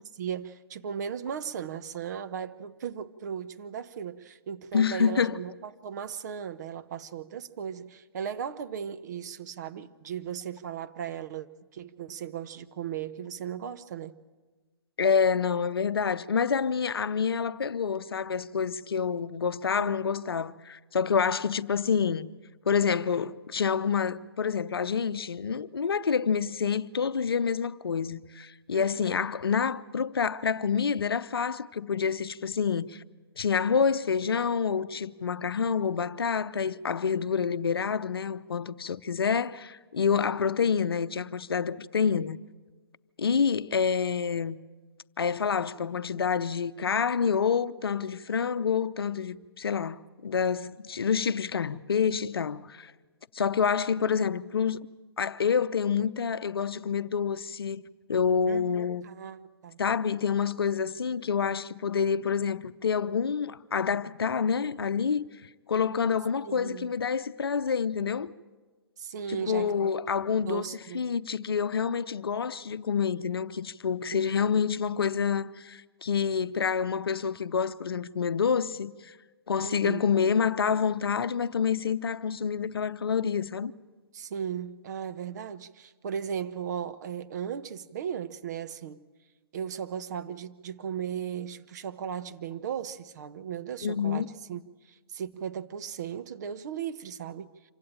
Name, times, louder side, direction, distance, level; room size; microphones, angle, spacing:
voice 1, 0.2-14.1 19.8-20.0 28.7-29.2 40.1-40.2 58.5-58.7 59.0-59.8 66.4-66.9 69.0-69.9 70.4-71.0 79.6-80.1 84.1-89.0 89.5-97.5, right 8 dB, 45° right, 0.9 m, -37 dB
voice 2, 4.7-5.4 15.0-22.3 22.7-33.0 33.4-42.4 43.2-44.6 45.2-52.9 53.3-54.8 55.2-57.8 58.1-59.0 59.8-65.2 65.7-68.3 69.3-70.7 70.9-79.1 79.5-83.7 93.8-94.3, left 6 dB, 70° left, 0.7 m, -27 dB
26.0 x 16.5 x 8.9 m
figure-of-eight pair, 130°, 13 cm